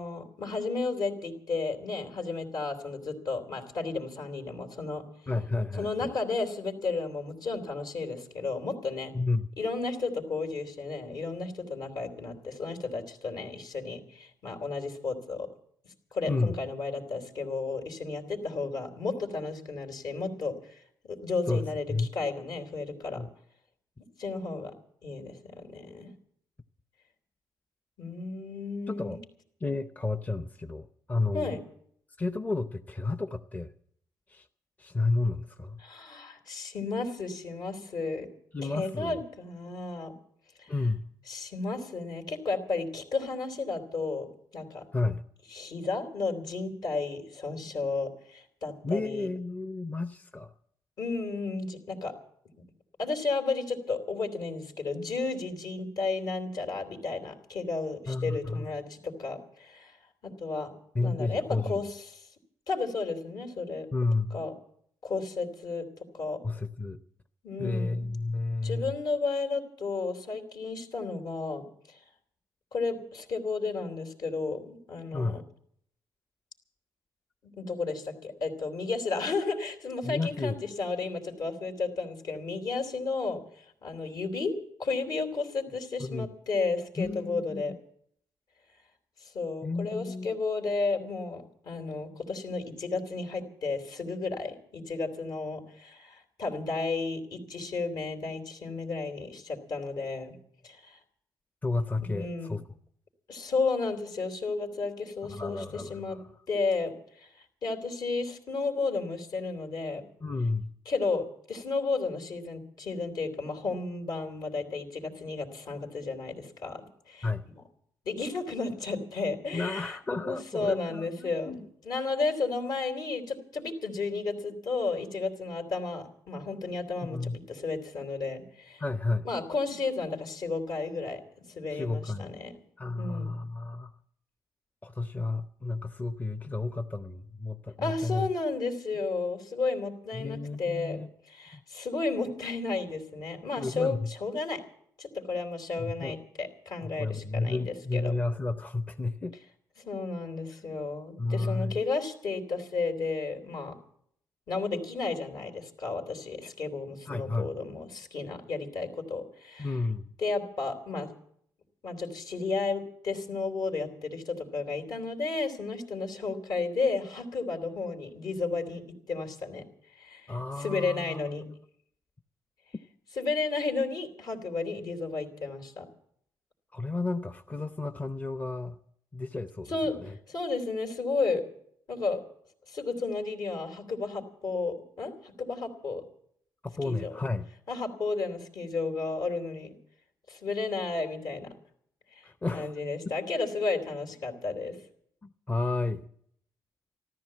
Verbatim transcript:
まあ、始めようぜって言ってね、始めた、そのずっと、まあ、ふたりでもさんにんでも、その、はいはいはい、その中で滑ってるのももちろん楽しいですけど、もっとね、うん、いろんな人と交流してね、いろんな人と仲良くなって、その人たちとね、一緒に、まあ、同じスポーツを、これ、うん、今回の場合だったらスケボーを一緒にやってった方が、もっと楽しくなるし、もっと上手になれる機会がね、増えるから、こっちの方がいいですよね。うーん。ちょっと、えー、変わっちゃうんですけど、あの、はい、スケートボードって怪我とかってし、しないもんなんですか？します、します。します。怪我が、うん、しますね。結構やっぱり聞く話だと、なんか、はい、膝の靭帯損傷だったり。えー、マジっすか？うん、なんか、私はあまりちょっと覚えてないんですけど、十字靭帯なんちゃらみたいな怪我をしてる友達とか、あとは、なんだろう、やっぱ骨、多分そうですね、それとか、骨折とか。骨折。うん。自分の場合だと、最近したのが、これ、スケボーでなんですけど、あの、どこでしたっけ？えっと、右足だ。もう最近感知したので、今ちょっと忘れちゃったんですけど、右足の、あの指、小指を骨折してしまって、スケートボードで。そう、これをスケボーでもう、あの、今年のいちがつに入ってすぐぐらい、いちがつの多分だいいち週目、だいいち週目ぐらいにしちゃったので。正月明け、うん、そうそうなんですよ。正月明け早々してしまって、で、私、スノーボードもしてるので、うん、けどで、スノーボードのシーズン、シーズンっていうか、まあ、本番はだいたいいちがつ、にがつ、さんがつじゃないですか。はい。できなくなっちゃって。そうなんですよ。なので、その前にちょ、ちょびっとじゅうにがつといちがつの頭、まあ本当に頭もちょびっと滑ってたので、うん、はいはい、まあ今シーズンはだからよん、ごかいぐらい滑りましたね。あ、うん、今年はなんかすごく雪が多かったのにもったいない。あ、そうなんですよ。すごいもったいなくて、すごいもったいないですね。まあしょう、しょうがない。ちょっとこれはもうしょうがないって考えるしかないんですけど。そうなんですよ。で、その怪我していたせいで、まあ、何もできないじゃないですか、私、スケボーもスノーボードも好きな、やりたいこと。はいはい、で、やっぱ、まあ、まあ、ちょっと知り合いでスノーボードやってる人とかがいたので、その人の紹介で白馬の方に、リゾバに行ってましたね。滑れないのに。滑れないのに白馬にリゾバ行ってました。これはなんか複雑な感情が出ちゃいそうですね。そう、そうですね。すごいなんかすぐ隣には白馬八方、ん白馬八方スキー場、はい、あ八方でのスキー場があるのに滑れないみたいな感じでしたけどすごい楽しかったです。はい。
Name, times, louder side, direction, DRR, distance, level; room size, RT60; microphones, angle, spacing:
voice 1, 0.0-5.0 5.8-9.1 9.6-15.5 16.1-23.2 24.2-24.7 25.0-26.1 28.0-29.2 31.3-31.6 35.8-38.3 38.6-40.1 40.6-40.7 41.3-44.3 44.5-44.8 45.5-49.3 51.0-52.1 53.0-60.0 60.2-60.7 61.0-62.2 62.7-63.9 64.3-64.5 65.0-65.9 66.1-66.4 67.4-68.0 68.6-72.0 72.7-75.4 77.4-84.5 84.8-87.7 89.2-100.3 100.6-101.0 102.0-102.6 103.3-106.2 106.5-107.3 107.6-110.0 110.9-117.3 118.0-121.6 121.8-128.8 129.2-132.5 133.0-133.3 137.8-141.0 141.3-144.6 145.0-148.1 149.8-153.7 154.5-159.7 160.2-161.1 161.8-168.8 169.1-169.6 169.9-171.4 173.2-175.8 179.7-180.0 180.3-181.4 181.9-182.2 182.7-186.0 186.8-187.2 187.7-189.8 190.3-191.5 192.1-192.3 192.5-194.8, left 3 dB, 65° left, 5 dB, 3.2 m, -33 dB
voice 2, 5.3-6.1 9.1-9.5 16.3-16.6 21.5-22.1 23.1-23.3 28.9-29.2 29.6-31.6 32.2-33.7 34.3-34.5 34.8-35.8 38.5-39.2 40.7-41.1 44.9-45.2 48.8-50.5 58.1-58.7 60.9-61.8 63.9-64.4 66.4-67.0 67.6-69.0 75.1-75.4 80.0-80.6 86.0-86.3 87.0-87.8 89.6-90.3 101.6-102.6 105.2-106.4 110.2-110.7 117.2-117.5 119.5-121.7 127.0-127.4 128.8-129.3 131.7-132.3 132.8-133.9 134.8-138.3 140.1-141.1 141.5-141.6 143.6-144.1 145.8-146.2 146.8-149.4 150.6-150.8 151.2-151.8 157.1-157.5 159.6-160.1 170.3-171.6 176.7-178.8 179.1-180.1 186.6-187.5 192.2-192.7 193.0-193.1 195.2-196.1, left 3 dB, 20° left, 9 dB, 0.7 m, -32 dB
14.0 x 13.0 x 7.5 m, 0.67 s
cardioid pair, 85°, 7 cm